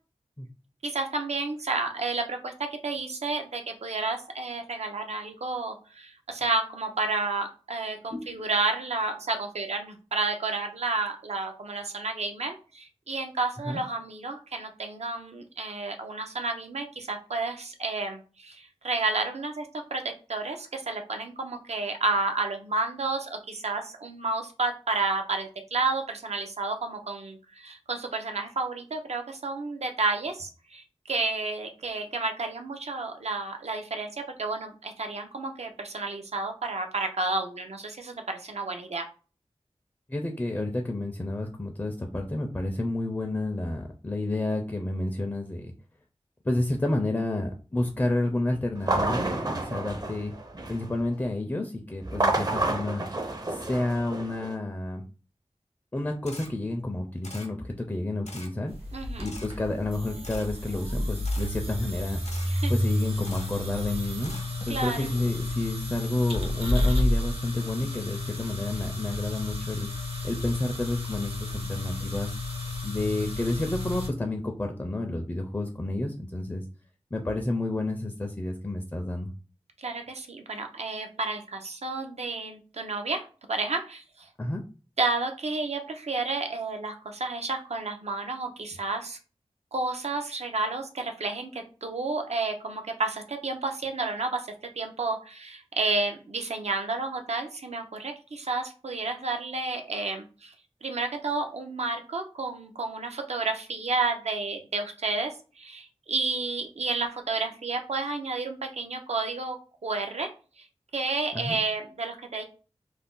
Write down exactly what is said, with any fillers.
Quizás también, o sea, eh, la propuesta que te hice de que pudieras, eh, regalar algo, o sea, como para, eh, configurar la o sea, configurar no, para decorar la la como la zona gamer, y en caso de Ujú, los amigos que no tengan, eh, una zona gamer, quizás puedes, em, regalar unos de estos protectores que se le ponen como que a a los mandos, o quizás un mousepad para para el teclado, personalizado como con con su personaje favorito. Creo que son detalles que que que marcarían mucho la la diferencia, porque, bueno, estarían como que personalizados para para cada uno. No sé si eso te parece una buena idea. Fíjate que ahorita que mencionabas como toda esta parte, me parece muy buena la la idea que me mencionas de, pues, de cierta manera, buscar alguna alternativa que se adapte principalmente a ellos y que, pues, de cierta forma sea una una cosa que lleguen como a utilizar, un objeto que lleguen a utilizar y, Ujú. pues, cada a lo mejor que cada vez que lo usen, pues, de cierta manera, pues, se lleguen como a acordar de mí, ¿no? Pues, creo que Claro. sí sí es algo una una idea bastante buena y que de cierta manera me me agrada mucho el el pensar tal vez como en estas alternativas de que de cierta forma, pues, también comparto, ¿no? En los videojuegos con ellos. Entonces, me parecen muy buenas estas ideas que me estás dando. Claro que sí. Bueno, eh, para el caso de tu novia, tu pareja, Ajá, dado que ella prefiere, eh, las cosas hechas con las manos, o quizás cosas, regalos que reflejen que tú, eh, como que pasaste tiempo haciéndolo, ¿no? Pasaste tiempo, eh, diseñándolos o tal. Se me ocurre que quizás pudieras darle, em, primero que todo, un marco con con una fotografía de de ustedes, y y en la fotografía puedes añadir un pequeño código Q R que, ajá, eh, de los que te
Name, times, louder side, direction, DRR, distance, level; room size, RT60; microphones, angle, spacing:
voice 1, 0.8-20.0 20.3-39.1 58.9-59.3 62.5-62.7 64.7-65.1 79.8-84.3 85.0-89.2 89.7-94.5 94.8-100.5 100.8-109.6 109.8-110.3 110.6-110.7 110.9-112.4, right 3 dB, 80° right, 5 dB, 0.5 m, -31 dB
voice 2, 8.1-8.5 13.6-13.8 40.1-45.7 46.4-50.3 50.7-53.0 53.5-55.0 55.9-58.7 59.2-62.4 62.7-64.3 64.6-69.9 70.2-72.3 72.8-76.7 77.1-79.3 84.4-84.6 111.3-111.6, left 2 dB, 20° left, 4 dB, 0.4 m, -30 dB
sound 1, 48.8-51.0 52.0-54.5, right 2 dB, 35° right, 0.5 m, -29 dB
Camera, 56.2-56.5 57.2-57.5 58.2-58.5 59.2-59.5 60.2-60.5 61.2-61.5 62.2-62.5 63.2-63.5 64.2-64.5, left 2 dB, 85° left, 0.6 m, -43 dB
sound 2, 58.7-74.1, left 1 dB, 60° right, 0.9 m, -31 dB
2.5 x 2.0 x 3.6 m, 0.36 s
wide cardioid pair, 55°, 11 cm